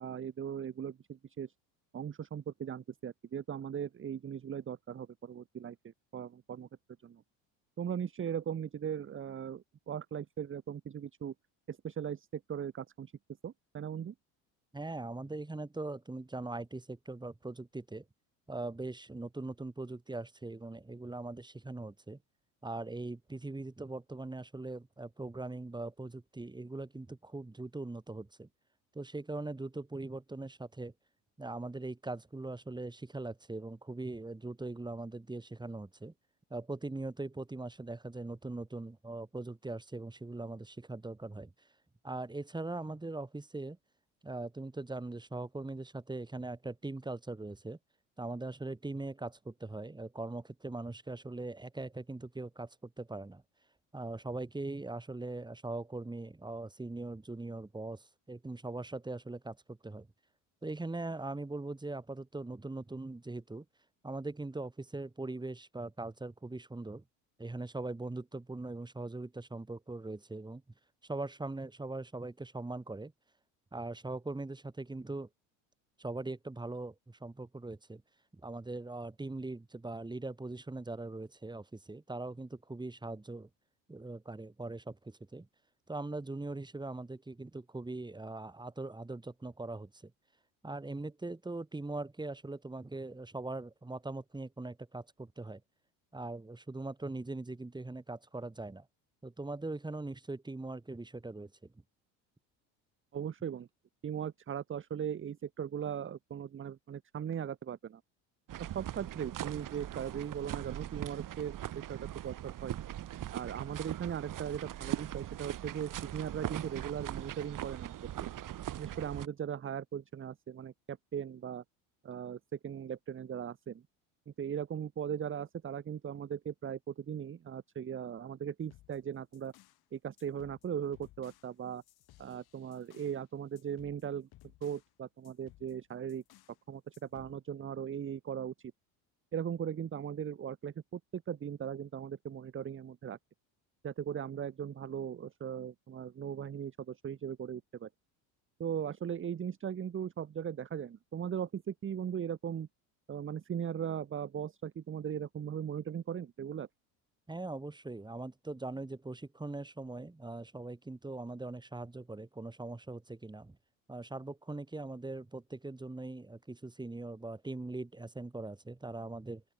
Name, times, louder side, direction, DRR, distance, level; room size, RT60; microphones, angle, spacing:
voice 1, 0.0-1.5 1.9-6.7 7.0-7.2 7.8-11.3 11.7-13.1 13.4-14.1 103.1-103.7 104.0-108.0 108.6-112.8 113.3-118.3 118.8-121.6 122.0-123.8 124.3-129.5 129.9-131.8 132.2-134.3 134.6-136.2 136.7-138.5 139.3-143.2 143.8-147.9 148.6-152.7 153.1-156.7, right 8 dB, 30° right, 1.2 m, -38 dB
voice 2, 14.7-18.0 18.5-22.2 22.6-28.5 28.9-30.9 31.4-36.1 36.5-41.5 42.0-43.8 44.2-47.8 48.2-53.4 53.9-60.1 60.6-63.6 64.0-67.0 67.4-70.6 71.0-73.1 73.7-75.3 76.0-78.0 78.3-83.5 83.9-85.5 85.9-90.1 90.6-95.6 96.1-98.8 99.2-101.5 157.3-163.6 163.9-169.4, right 2 dB, 10° right, 3.3 m, -41 dB
sound 1, 108.5-119.3, right 12 dB, 50° right, 2.6 m, -41 dB
sound 2, 128.6-129.8 130.2-133.2 133.6-134.9 135.2-136.6 136.9-137.4, left 15 dB, 60° left, 8.0 m, -61 dB
open air
supercardioid pair, 100°, 42 cm